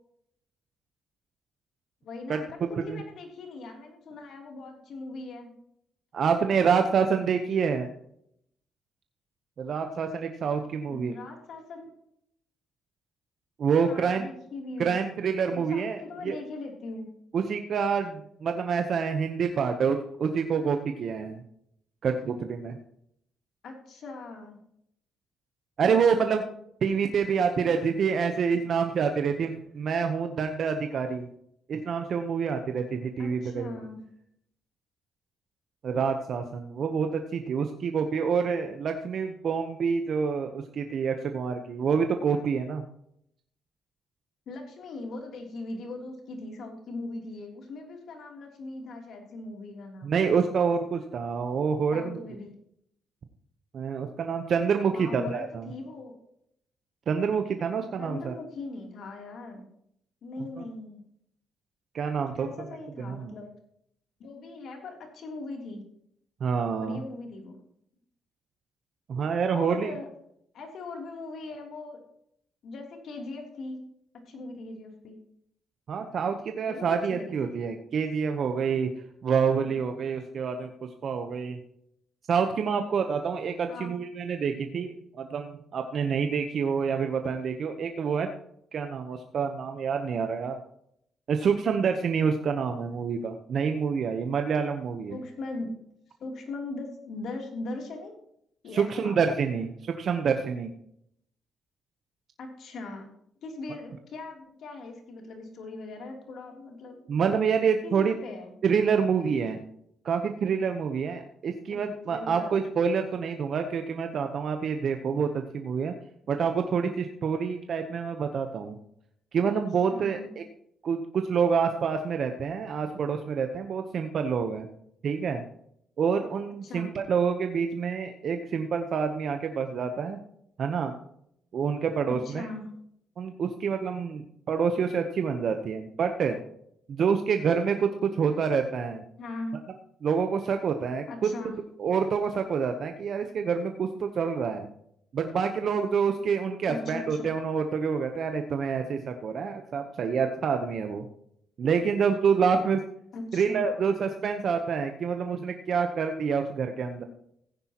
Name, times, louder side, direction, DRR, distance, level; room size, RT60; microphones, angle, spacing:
voice 1, 2.0-5.5 10.9-11.9 13.8-15.2 15.5-17.1 23.6-24.6 27.6-27.8 33.2-34.0 44.5-50.2 51.9-52.5 54.9-56.1 58.0-59.7 60.2-61.0 62.4-63.5 64.2-65.8 66.8-67.6 69.5-70.1 70.5-72.0 72.6-73.8 74.3-75.1 76.7-77.5 79.6-79.7 83.7-83.9 91.4-91.6 95.1-95.7 96.2-98.1 98.6-99.2 102.4-103.1 103.4-107.0 107.8-108.5 109.2-109.3 111.7-111.8 112.1-112.5 119.4-119.5 119.9-120.3 126.6-126.9 132.1-132.6 139.2-139.5 141.1-141.6 146.7-147.2 153.1-153.9, left 2 dB, 65° left, 2 dB, 3.2 m, -40 dB
voice 2, 6.1-7.9 9.6-11.1 13.6-14.3 14.8-16.4 17.3-21.4 22.0-22.8 25.8-26.4 26.8-31.3 31.7-33.8 35.8-42.8 50.0-52.2 53.7-55.7 57.1-58.4 61.9-62.5 63.0-63.4 66.4-67.0 69.1-70.0 75.9-78.9 79.2-80.7 81.0-81.6 82.3-88.3 88.7-90.6 91.3-95.2 98.7-100.7 107.1-108.1 108.6-109.6 110.0-115.9 116.3-118.8 119.3-120.4 120.8-124.7 125.0-125.4 126.0-130.2 130.6-130.9 131.5-132.5 133.2-136.4 136.9-139.0 140.0-141.3 141.8-144.6 145.1-151.0 151.6-152.8 153.3-157.0, right 6 dB, 60° right, 6 dB, 0.9 m, -27 dB
15.5 x 9.8 x 3.0 m, 0.72 s
cardioid pair, 90°, 0 cm